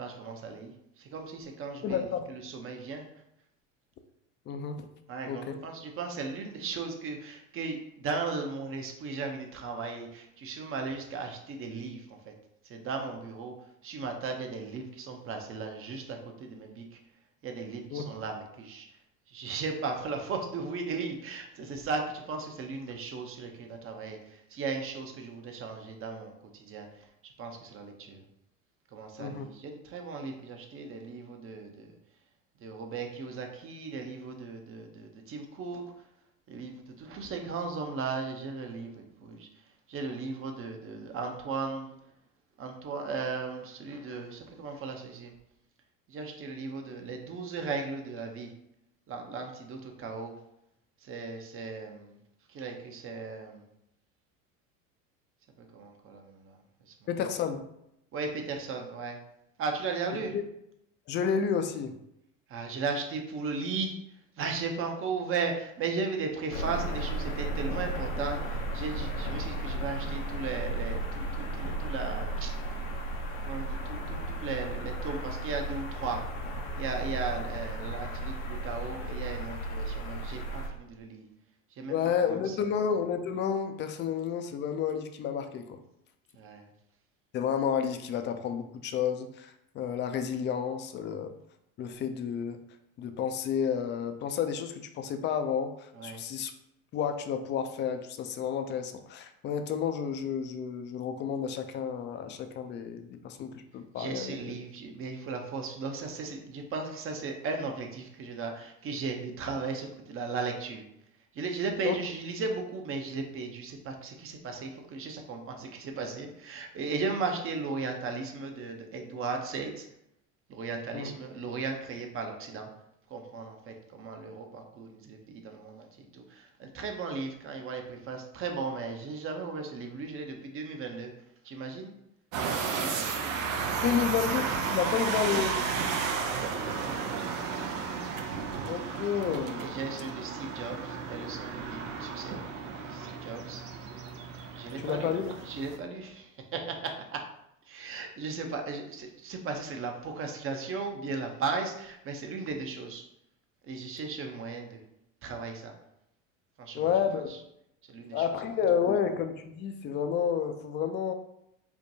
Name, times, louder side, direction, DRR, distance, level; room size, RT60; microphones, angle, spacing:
voice 1, 0.0-3.1 5.1-12.3 12.6-13.6 13.8-17.0 17.4-18.9 19.3-28.2 28.9-32.0 32.6-35.9 36.5-39.5 39.9-41.9 42.6-45.3 46.1-48.5 49.1-50.4 51.0-52.2 52.5-53.7 55.6-57.1 58.1-59.2 59.6-60.4 62.5-64.0 64.4-72.6 73.4-76.2 76.8-81.3 81.7-82.0 82.3-82.6 86.3-86.7 95.9-96.2 104.0-110.8 111.3-119.9 120.5-122.7 123.1-131.1 131.4-131.9 132.7-133.3 133.8-134.1 134.8-135.1 136.2-136.7 137.0-137.5 139.6-142.4 142.9-143.6 144.5-145.1 145.4-147.3 147.7-153.0 153.6-154.8 155.2-155.7 156.6-157.4 157.9-158.3, right 4 dB, 35° right, 4 dB, 0.7 m, -36 dB
voice 2, 1.8-2.3 4.5-4.9 5.3-5.6 17.9-18.0 29.2-29.5 57.1-57.6 60.3-60.4 61.1-61.9 81.9-85.8 87.3-91.3 91.8-92.6 93.0-96.5 96.9-104.4 111.8-112.0 120.9-121.1 133.8-135.5 136.2-136.4 138.6-139.6 144.8-145.3 156.7-157.3 158.1-161.1, left 7 dB, 30° left, 7 dB, 0.4 m, -31 dB
Blanche Uphill, 66.5-80.7, right 1 dB, 85° left, 0.7 m, -34 dB
sound 1, 132.3-145.8, right 5 dB, 75° right, 0.6 m, -33 dB
4.5 x 2.2 x 2.6 m, 0.79 s
hypercardioid pair, 80°, 40 cm